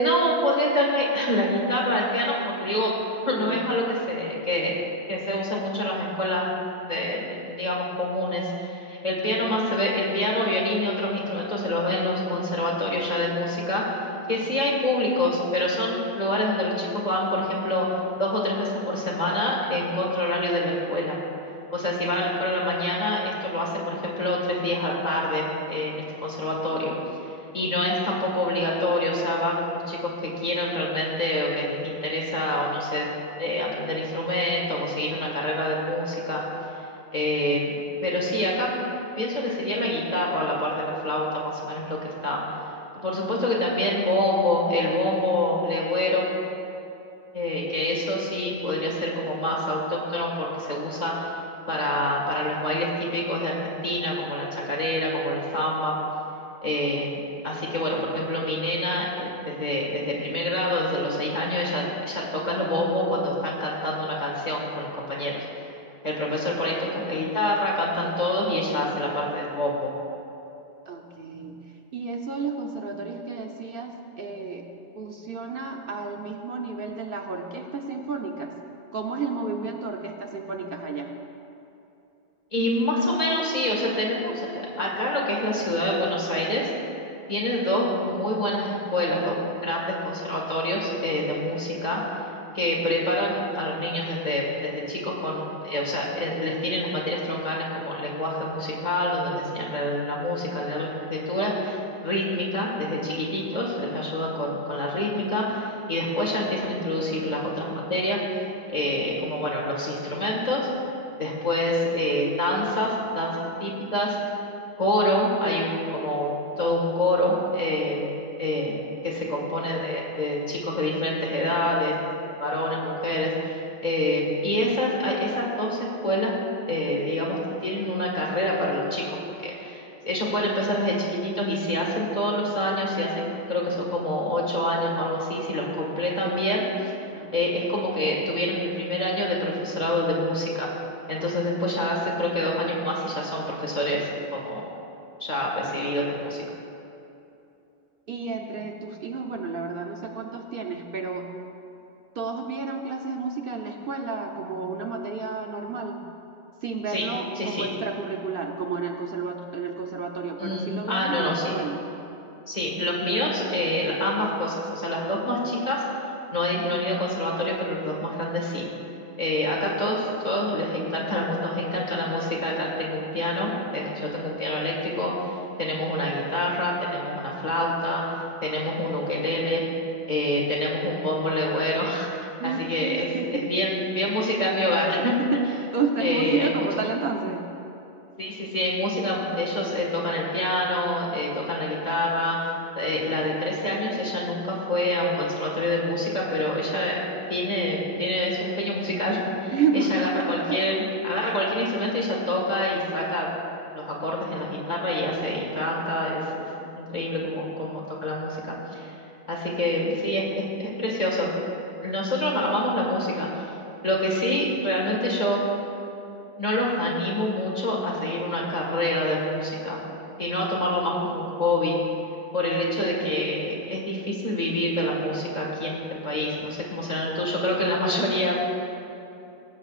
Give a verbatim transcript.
No, podría estarme la guitarra, el piano, como te digo, no es algo que se que que se use mucho en las escuelas de de, digamos, comunes. El piano más se ve el piano, violín y otros instrumentos se los ve en los conservatorios ya de música, que sí hay públicos, pero son lugares donde los chicos van, por ejemplo, dos o tres veces por semana en contra horario de la escuela. O sea, si van a la escuela en la mañana, esto lo hacen, por ejemplo, tres días a la tarde en este conservatorio. Y no es tampoco obligatorio, o sea, van los chicos que quieren realmente o que les interesa o no sé, eh, aprender instrumentos o seguir una carrera de música. Eh, pero sí, acá pienso que sería la guitarra, la parte de la flauta, más o menos lo que está. Por supuesto que también bombo, el bombo legüero, eh, que eso sí podría ser como más autóctono porque se usa para, para los bailes típicos de Argentina, como la chacarera, como el samba. Eh, así que bueno, por ejemplo, mi nena, eh, desde, desde primer grado, desde los seis años, ella, ella toca el bombo cuando están cantando una canción con los compañeros. El profesor por ahí toca la guitarra, cantan todos y ella hace la parte del bombo. Ok. ¿Y eso en los conservatorios que decías, eh, funciona al mismo nivel de las orquestas sinfónicas? ¿Cómo es el movimiento de orquestas sinfónicas allá? Y más o menos sí, o sea, tenemos eh, acá lo que es la ciudad de Buenos Aires, tiene dos muy buenas escuelas, dos grandes conservatorios eh, de música que preparan a los niños desde, desde chicos con, eh, o sea, eh, les tienen las materias troncales como el lenguaje musical, donde les enseñan a leer la música, leer la partitura, rítmica, desde chiquititos, les ayudan con, con la rítmica, y después ya empiezan a introducir las otras materias, eh, como bueno, los instrumentos, después eh, danzas, danzas típicas, coro, hay un, como todo un coro eh, eh, que se compone de, de chicos de diferentes edades, varones, mujeres, eh, y esas, a- esas dos escuelas, eh, digamos, tienen una carrera para los chicos, porque ellos pueden empezar desde chiquititos y si hacen todos los años, si hacen, creo que son como ocho años o algo así, si los completan bien, eh, es como que tuvieron el primer año de profesorado de música. Entonces después ya hacen creo que dos años más y ya son profesores como ya recibidos de música. Y entre tus hijos, bueno, la verdad no sé cuántos tienes, pero ¿todos vieron clases de música en la escuela como una materia normal, sin Sí, verlo sí, como sí. extracurricular, como en el conservato- en el conservatorio, pero sí Mm, lo ah, vieron no, en la no, sí. academia? Sí, los míos, eh, ambas cosas. O sea, las dos más chicas no, he- no han ido al conservatorio, pero los dos más grandes sí. Eh, acá todos, todos les encanta la, mu- nos encanta la música. Acá tengo un piano, ten- yo tengo un piano eléctrico, tenemos una guitarra, tenemos una flauta, tenemos un ukelele, eh, tenemos un bombo legüero. Así Ok. que es, es bien, bien música en mi hogar. ¿Usted es Eh, músico hay como mucha tal entonces? Sí, sí, sí, hay música, ellos eh, tocan el piano, eh, tocan la guitarra. Eh, la de trece años, ella nunca fue a un conservatorio de música, pero ella tiene, tiene su genio musical. Ella agarra cualquier, agarra cualquier instrumento y ella toca y saca los acordes en la guitarra y hace y canta. Es, es increíble cómo, cómo toca la música. Así que sí, es, es, es precioso. Nosotros amamos la música. Lo que sí, realmente yo no los animo mucho a seguir una carrera de música, sino a tomarlo más como un hobby, por el hecho de que es difícil vivir de la música aquí en este país. No sé cómo será en el tuyo, creo que en la mayoría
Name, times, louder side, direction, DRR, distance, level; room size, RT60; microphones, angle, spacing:
voice 1, 0.0-2.9 3.2-4.7 5.1-6.5 6.8-14.0 14.3-21.2 21.7-26.9 27.2-33.1 33.4-36.4 36.7-36.9 37.1-37.7 38.0-38.9 39.2-42.4 42.9-46.3 47.3-51.4 51.7-56.0 56.6-65.4 66.0-69.9 82.5-86.7 87.3-92.0 92.5-108.2 108.7-110.7 111.2-114.4 114.8-116.3 116.6-121.9 122.4-126.3 126.7-136.9 137.3-140.7 141.1-144.6 145.2-146.4 156.9-157.1 157.4-157.7 160.4-161.6 162.5-165.8 166.3-168.6 169.2-178.0 178.4-179.6 180.1-185.1 186.0-186.7 188.2-197.0 197.3-199.5 199.9-203.4 203.8-206.5 206.8-209.0 209.3-211.3 211.8-213.5 213.8-215.5 216.4-219.8 220.2-221.8 222.3-225.8 226.0-228.5, left 1 dB, 40° left, -3 dB, 1.8 m, -26 dB
voice 2, 3.3-3.6 9.2-9.4 14.3-14.4 66.3-66.6 70.9-71.6 71.9-74.6 74.9-78.5 78.9-81.1 137.1-137.4 141.2-141.8 148.1-151.3 152.2-156.0 156.6-161.8 182.4-183.5 184.7-185.4 185.7-187.4 199.5-200.6 201.2-201.4 220.3-220.8 222.4-222.8, right 4 dB, 60° right, 2 dB, 0.9 m, -31 dB
20.0 x 8.2 x 2.4 m, 2.8 s
omnidirectional pair, 1.1 m